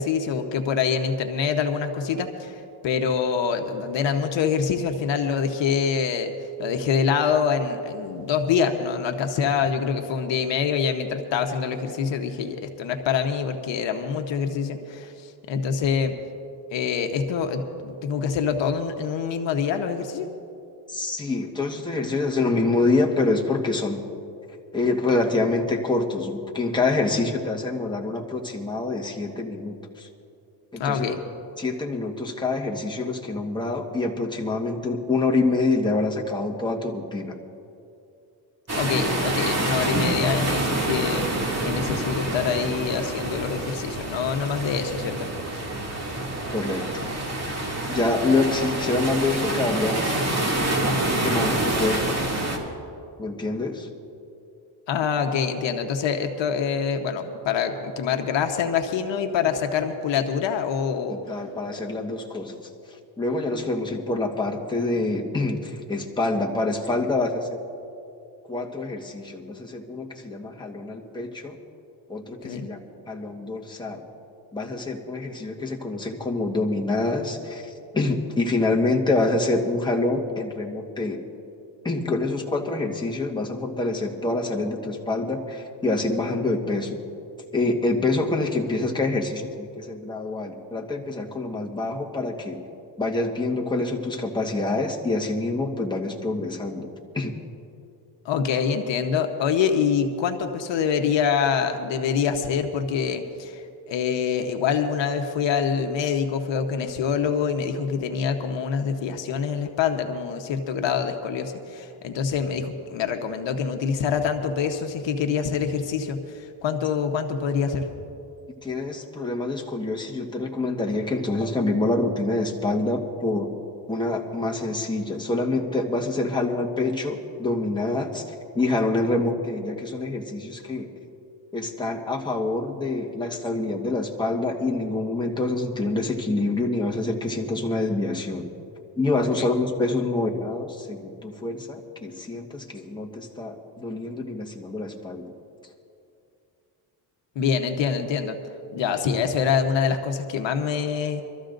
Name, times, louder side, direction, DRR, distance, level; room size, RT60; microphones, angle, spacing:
voice 1, 0.0-6.3 6.6-16.1 16.7-20.3 30.8-31.2 38.8-41.3 41.6-45.3 54.9-61.2 72.4-72.7 98.2-117.9 139.2-139.5 147.3-148.4 148.7-151.2, left 6 dB, 65° left, 5 dB, 1.1 m, -25 dB
voice 2, 20.9-24.0 24.7-30.1 30.7-31.2 31.6-37.3 41.1-41.2 46.5-47.0 47.9-50.1 51.2-52.2 53.2-53.9 61.1-62.6 62.9-67.6 68.5-71.6 72.1-74.0 74.5-81.2 81.8-87.0 87.5-92.6 93.0-97.3 118.6-123.5 123.9-128.2 128.5-130.9 131.5-138.5 139.0-145.3, left 2 dB, 10° left, -1 dB, 1.4 m, -26 dB
sound 1, 38.7-52.6, right 2 dB, 35° right, 2.5 m, -27 dB
25.0 x 13.5 x 2.6 m, 2.6 s
cardioid pair, 100°, 47 cm